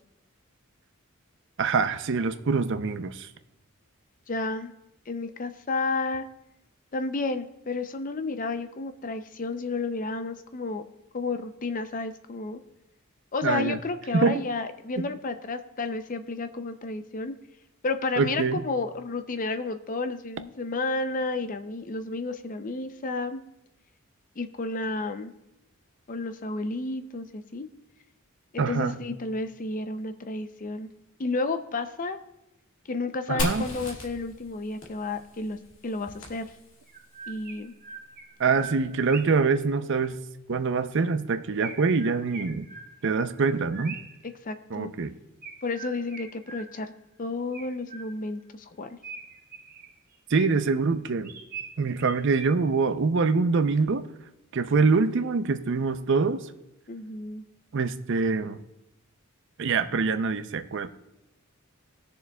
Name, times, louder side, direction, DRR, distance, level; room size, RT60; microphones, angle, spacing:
voice 1, 1.6-3.3 13.4-13.8 14.1-14.4 18.2-18.6 28.6-28.9 33.3-33.7 38.4-40.2 40.5-42.6 43.0-43.9 44.7-45.1 50.3-51.3 51.8-54.0 54.5-56.4 57.7-58.6 59.6-60.9, right 4 dB, 60° right, 10 dB, 0.5 m, -24 dB
voice 2, 4.3-4.7 5.1-6.3 6.9-10.8 11.1-12.6 13.3-17.3 17.8-23.4 24.4-25.3 26.1-27.7 28.5-30.9 31.2-32.2 32.9-35.6 35.8-36.5 37.3-37.7 44.4-44.9 45.6-46.9 47.2-49.0 56.9-57.4, left 3 dB, 40° left, 9 dB, 0.5 m, -31 dB
Fire, 33.4-37.1, left 1 dB, 65° left, 2.3 m, -37 dB
Chirp tweet, 36.9-39.5 41.6-44.3 45.4-47.0 47.5-48.4 49.0-50.8 51.2-52.8, right 5 dB, 40° right, 1.1 m, -43 dB
20.0 x 6.8 x 2.3 m, 0.91 s
head